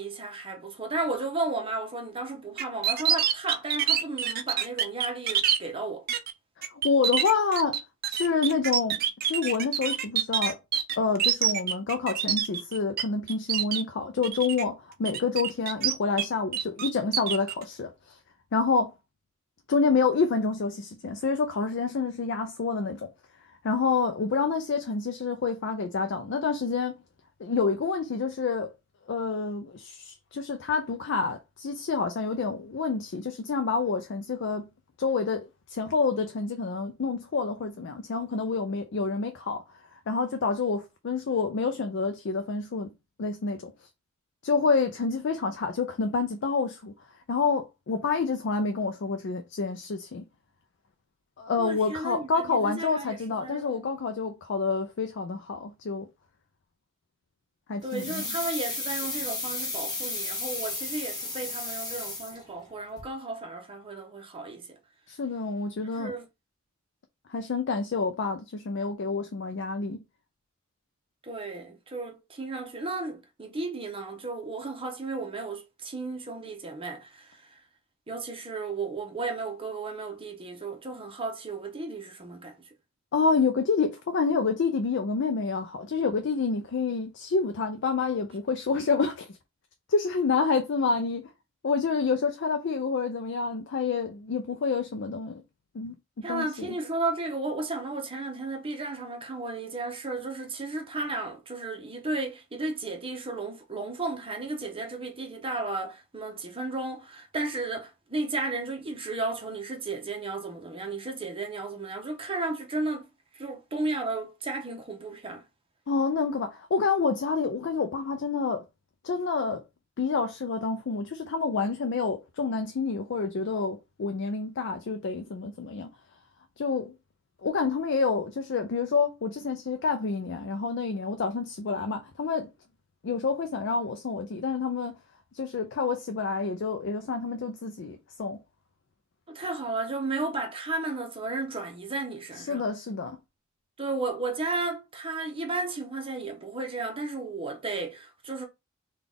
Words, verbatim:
一下还不错，但是我就问我妈，我说你当时不怕吗？我妈说她怕，但是她不能把那种压力给到我。我的话是那种，其实我那时候一直不知道，呃，就是我们高考前几次可能平时模拟考，就周末每个周天一回来下午就一整个下午都在考试，然后中间没有一分钟休息时间，所以说考试时间甚至是压缩的那种。然后我不知道那些成绩是会发给家长，那段时间有一个问题就是。呃，就是他读卡机器好像有点问题，就是经常把我成绩和周围的前后的成绩可能弄错了或者怎么样，前后可能我有没有人没考，然后就导致我分数没有选择题的分数类似那种，就会成绩非常差，就可能班级倒数。然后我爸一直从来没跟我说过这件这件事情。呃，我考高考完之后才知道，但是我高考就考得非常的好，就。对，就是他们也是在用这种方式保护你，然后我其实也是被他们用这种方式保护，然后高考反而发挥的会好一些。是的，我觉得还是很感谢我爸的，就是没有给我什么压力。对，就是听上去，那你弟弟呢？就我很好奇，因为我没有亲兄弟姐妹，尤其是我我我也没有哥哥，我也没有弟弟，就就很好奇有个弟弟是什么感觉。哦，有个弟弟，我感觉有个弟弟比有个妹妹要好。就是有个弟弟，你可以欺负他，你爸妈也不会说什么。就是男孩子嘛，你我就是有时候踹他屁股或者怎么样，他也也不会有什么东西。嗯，天呐，听你说到这个，我我想到我前两天在 B 站上面看过的一件事，就是其实他俩就是一对一对姐弟是龙龙凤胎，那个姐姐只比弟弟大了那么几分钟，但是。那家人就一直要求你是姐姐，你要怎么怎么样，你是姐姐，你要怎么样，就看上去真的就东亚的家庭恐怖片。哦，那个吧，我感觉我家里，我感觉我爸妈真的真的比较适合当父母，就是他们完全没有重男轻女，或者觉得我年龄大就得怎么怎么样，就我感觉他们也有，就是比如说我之前其实 gap 一年，然后那一年我早上起不来嘛，他们有时候会想让我送我弟，但是他们。就是看我起不来，也就也就算他们就自己送。太好了，就没有把他们的责任转移在你身上。是的，是的。对我我家他一般情况下也不会这样，但是我得就是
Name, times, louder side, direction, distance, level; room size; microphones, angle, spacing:
voice 1, 0.0-6.0 51.6-53.9 57.8-64.8 65.9-66.3 71.2-77.6 78.1-82.5 96.2-113.1 113.3-115.4 139.3-142.6 143.8-148.5, right 3 dB, 25° right, 0.8 m, -34 dB
sound 1, 2.6-5.6 6.1-6.3 6.6-13.0 13.3-13.8 14.2-14.6 15.0-16.2 16.5-17.5, right 9 dB, 45° right, 0.4 m, -26 dB
voice 2, 6.8-7.8 8.1-10.6 11.0-18.1 18.5-18.9 19.7-23.1 23.6-26.9 27.4-28.7 29.1-34.7 35.0-39.6 40.1-42.9 43.2-43.7 44.4-46.9 47.3-50.2 51.4-56.1 57.7-58.3 65.1-66.1 67.3-70.0 83.1-89.4 89.9-91.3 91.6-95.4 95.7-95.9 96.3-96.7 115.9-118.6 119.0-119.6 120.0-125.9 126.6-126.9 127.4-132.5 133.0-134.9 135.3-138.4 142.4-143.2, left 4 dB, 60° left, 0.4 m, -28 dB
sound 2, 57.9-62.7 63.0-63.1, left 2 dB, 20° left, 1.2 m, -33 dB
3.8 x 2.3 x 3.4 m
head